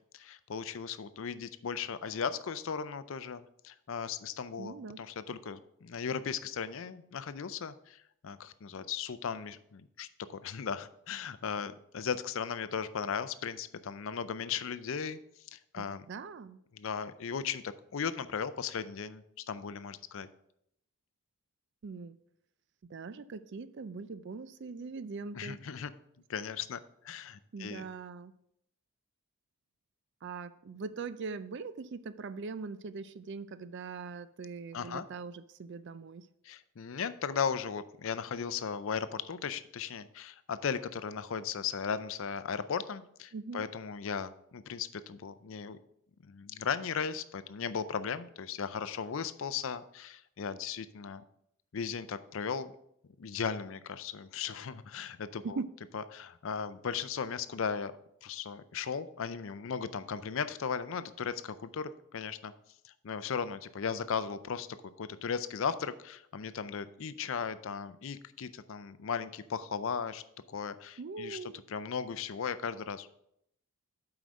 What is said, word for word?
Получилось вот увидеть больше азиатскую сторону тоже, а, с Ну Стамбула, да. потому что я только на европейской стороне находился. А, как это называется? Султан Меш м, что такое, да. А, азиатская страна мне тоже понравилась, в принципе, там намного меньше людей. А, Да. да, и очень так уютно провел последний день в Стамбуле, можно сказать. М. Даже какие-то были бонусы и дивиденды. Конечно. И Да. А в итоге были какие-то проблемы на следующий день, когда ты ага. прилетал уже к себе домой? Нет, тогда уже вот я находился в аэропорту, точ точнее, отель, который находится с рядом с аэропортом, Мгм. поэтому я, ну, в принципе, это был не м, ранний рейс, поэтому не было проблем. То есть я хорошо выспался, я действительно весь день так провел. Идеально, мне кажется, всё. Это было, типа, а, большинство мест, куда я просто шел, они мне много там комплиментов давали. Ну, это турецкая культура, конечно, но все равно, типа, я заказывал просто такой какой-то турецкий завтрак, а мне там дают и чай, там, и какие-то там маленькие пахлава, что-то такое, и М. что-то прям много всего. Я каждый раз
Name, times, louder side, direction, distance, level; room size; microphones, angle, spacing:
voice 1, 0.1-15.2 15.5-16.1 16.7-19.2 19.5-20.3 25.3-25.9 26.3-26.8 27.0-27.9 34.7-35.1 36.4-45.8 46.2-51.2 51.7-52.7 53.2-55.6 55.9-57.9 58.2-62.5 62.8-64.7 65.0-70.2 70.5-73.1, left 6 dB, 60° left, 0.4 m, -37 dB
voice 2, 4.6-5.0 15.8-16.6 21.8-22.2 22.9-25.6 27.5-28.3 30.2-36.3 43.3-43.7 55.4-55.7 71.0-71.6, right 4 dB, 50° right, 0.4 m, -41 dB
7.7 x 4.9 x 5.2 m
head